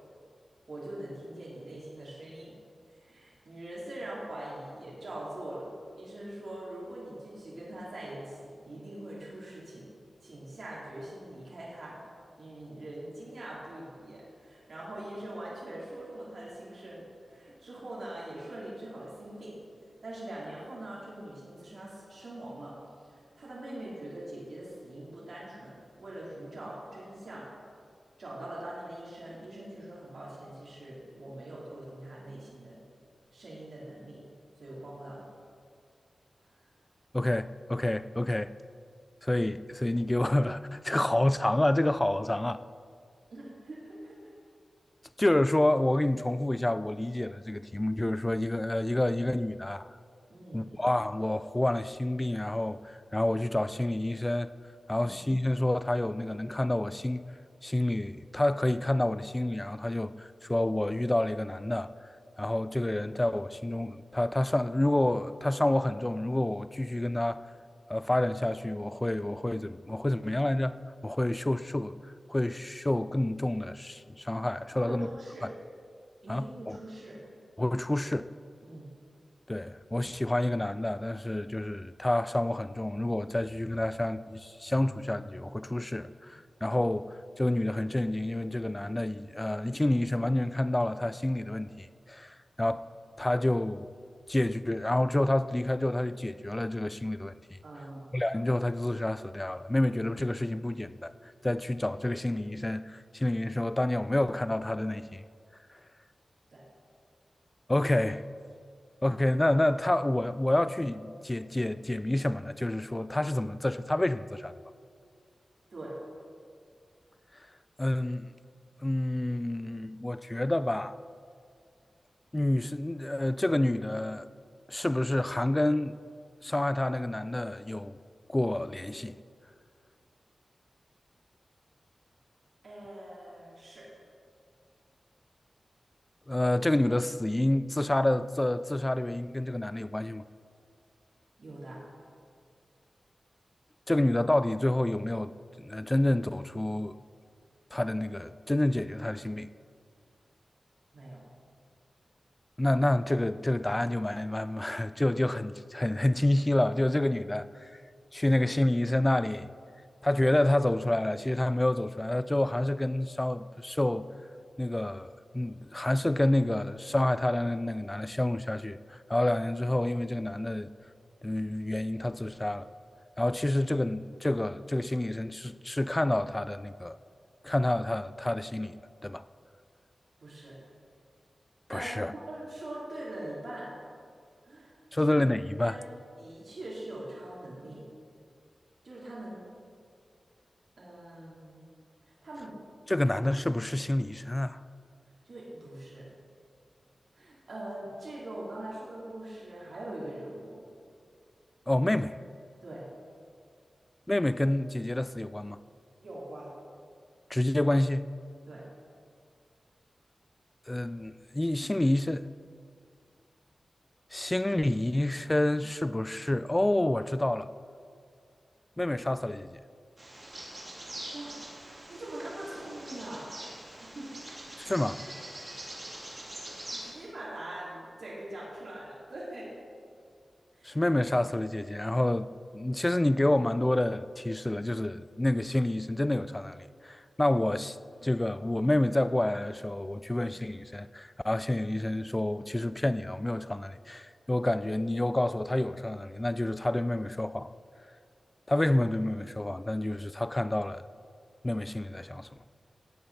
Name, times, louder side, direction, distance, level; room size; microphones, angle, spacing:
voice 1, 0.7-2.5 2.9-5.6 5.9-9.8 10.2-12.0 12.4-19.6 20.0-22.7 23.0-27.5 28.2-32.7 33.3-34.2 34.6-35.3 43.3-44.1 50.3-50.6 55.0-55.1 74.7-75.5 76.2-77.2 78.6-78.9 97.6-98.0 106.5-106.6 115.7-115.9 132.6-133.9 141.4-141.8 150.9-151.2 180.2-180.6 181.7-183.7 184.4-184.7 185.0-185.1 185.6-185.8 186.2-187.8 188.8-189.4 190.8-191.6 192.0-192.6 195.2-196.1 197.1-200.5 202.6-202.9 206.0-206.5 208.5-208.6 221.1-221.4 221.9-224.2 226.4-229.5 230.5-230.8, right 1 dB, 70° right, 3.3 m, -43 dB
voice 2, 37.1-38.6 39.2-42.6 45.2-49.9 50.5-54.5 54.9-57.2 57.6-61.9 62.4-67.4 67.9-70.8 71.0-72.0 72.3-75.1 75.4-75.5 76.3-76.8 77.6-78.3 79.5-92.9 93.2-93.9 94.3-97.3 98.1-101.1 101.4-105.2 107.7-108.2 109.0-114.5 117.8-118.3 118.8-121.0 122.3-124.3 124.7-126.0 126.4-128.0 128.3-129.2 136.3-140.2 143.9-145.3 145.6-146.9 147.7-149.5 152.6-157.7 158.1-159.5 160.0-164.1 164.6-170.7 171.2-172.7 173.2-177.0 177.4-179.2 181.7-182.1 184.9-185.8 192.9-194.6 201.7-202.2 204.1-205.6 207.3-208.1 210.7-212.3 214.1-217.5 218.8-219.5 224.6-225.0 230.6-236.6 236.8-237.8 238.0-247.5 248.5-250.8 251.4-252.3, left 1 dB, 20° left, 0.3 m, -28 dB
Bird vocalization bird call bird song, 220.0-226.9, right 1 dB, 35° right, 2.9 m, -43 dB
17.5 x 8.5 x 4.2 m
wide cardioid pair, 85°, 0 cm